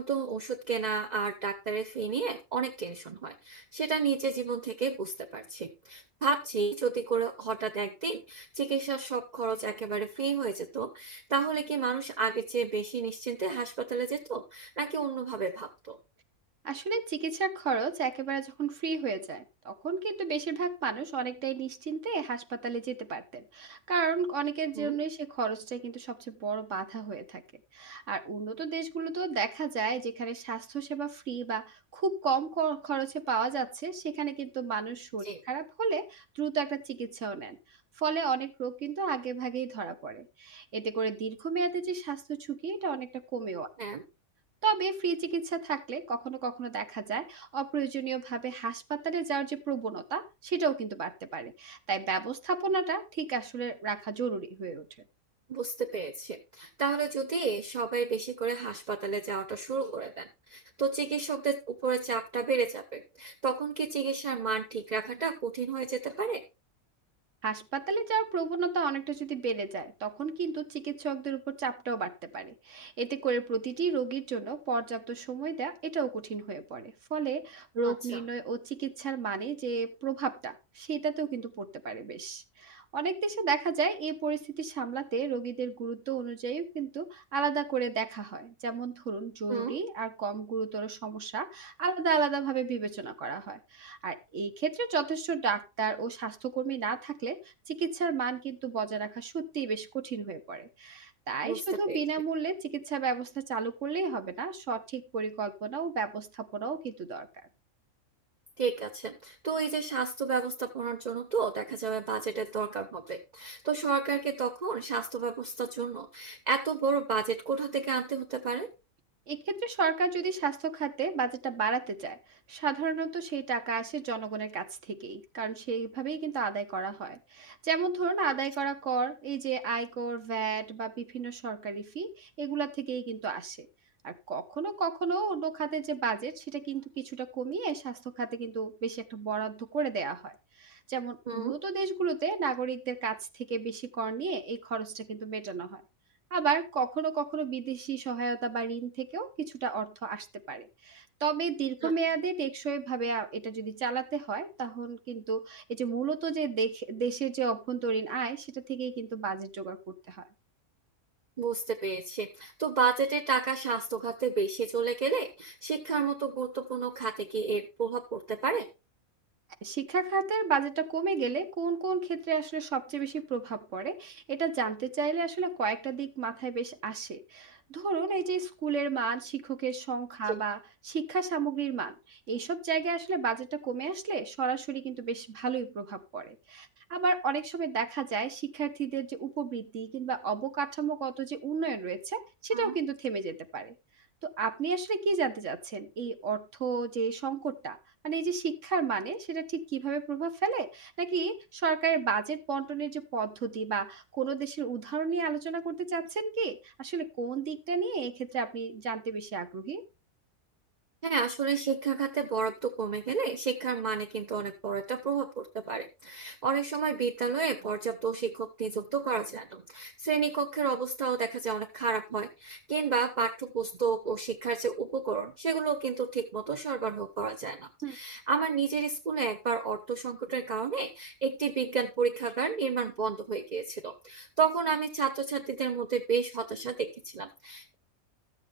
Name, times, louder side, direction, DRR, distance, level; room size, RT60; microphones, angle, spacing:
voice 1, 0.0-16.0 24.8-25.0 35.2-35.4 43.8-44.0 55.5-66.4 77.8-78.2 89.5-89.8 101.4-102.0 108.6-118.7 141.3-141.6 151.8-151.9 161.4-168.7 180.3-180.4 192.5-192.8 211.0-237.7, right 5 dB, 35° right, 6 dB, 0.8 m, -31 dB
voice 2, 16.6-27.4 27.7-37.6 38.0-43.7 44.6-54.9 67.4-97.4 97.7-107.3 119.3-122.2 122.5-133.7 134.0-145.8 146.3-160.2 169.6-193.7 194.2-197.8 198.0-209.8 227.8-228.0, right 5 dB, 60° right, 9 dB, 1.4 m, -32 dB
13.5 x 7.7 x 3.4 m, 0.28 s
omnidirectional pair, 1.5 m